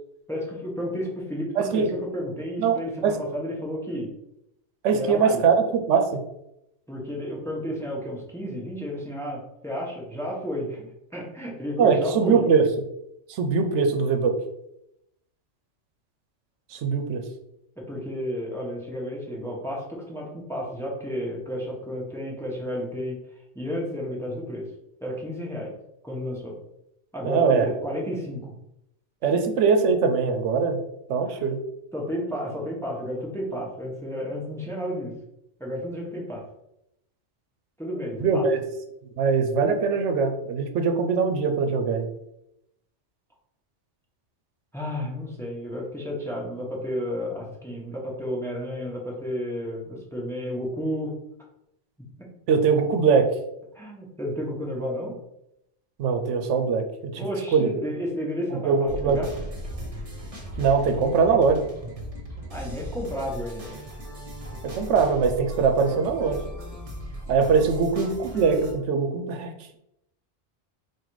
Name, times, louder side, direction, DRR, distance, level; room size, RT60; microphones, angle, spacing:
voice 1, 0.3-4.1 4.9-5.4 6.9-10.9 11.1-12.4 17.8-23.2 23.5-24.7 25.0-25.7 26.0-26.6 27.1-28.5 29.2-29.3 31.1-31.4 31.9-35.2 35.6-36.4 37.8-38.4 44.7-51.1 52.2-52.3 53.7-55.2 57.2-59.3 62.5-63.7, equal, 5° left, -3 dB, 0.9 m, -32 dB
voice 2, 1.6-1.9 2.6-3.1 4.8-6.2 11.8-12.7 13.3-14.4 16.7-17.2 27.2-27.7 29.2-30.8 31.1-31.6 38.2-38.6 39.2-42.1 52.5-53.3 56.0-57.1 57.5-57.7 58.6-59.2 60.6-61.6 64.6-66.4 67.3-69.8, right 5 dB, 90° right, 6 dB, 0.9 m, -22 dB
sound 1, 58.9-68.7, equal, 35° right, 0.9 m, -37 dB
4.0 x 2.5 x 4.5 m, 0.83 s
omnidirectional pair, 1.2 m